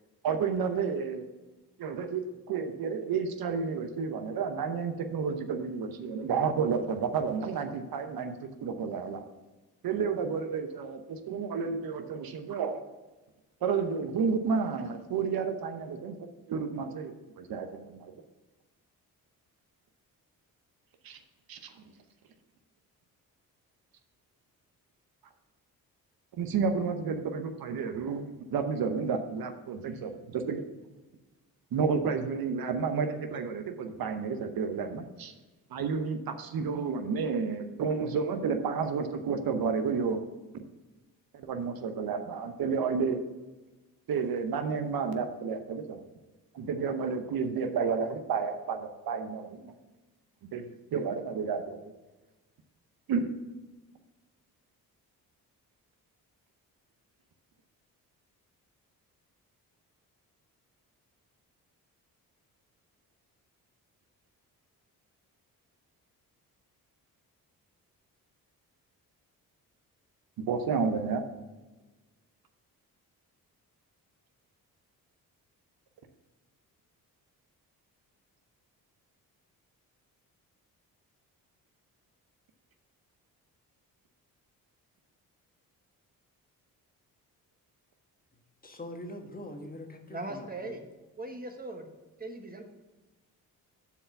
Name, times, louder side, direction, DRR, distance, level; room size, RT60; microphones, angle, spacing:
voice 1, 0.2-1.2 1.8-9.2 9.8-12.8 13.6-18.1 21.0-21.2 21.5-21.7 26.3-30.6 31.7-35.3 35.7-40.2 40.5-40.7 41.3-43.2 44.1-46.0 46.5-49.7 50.5-51.9 53.1-53.3 70.4-71.2, right 5 dB, 70° right, 7 dB, 0.9 m, -31 dB
voice 2, 88.6-90.7, left 1 dB, 25° left, 3 dB, 1.4 m, -43 dB
voice 3, 90.1-90.8 91.2-91.9 92.2-92.6, right 2 dB, 25° right, 5 dB, 1.3 m, -39 dB
6.9 x 4.8 x 6.9 m, 1.2 s
cardioid pair, 75°, 37 cm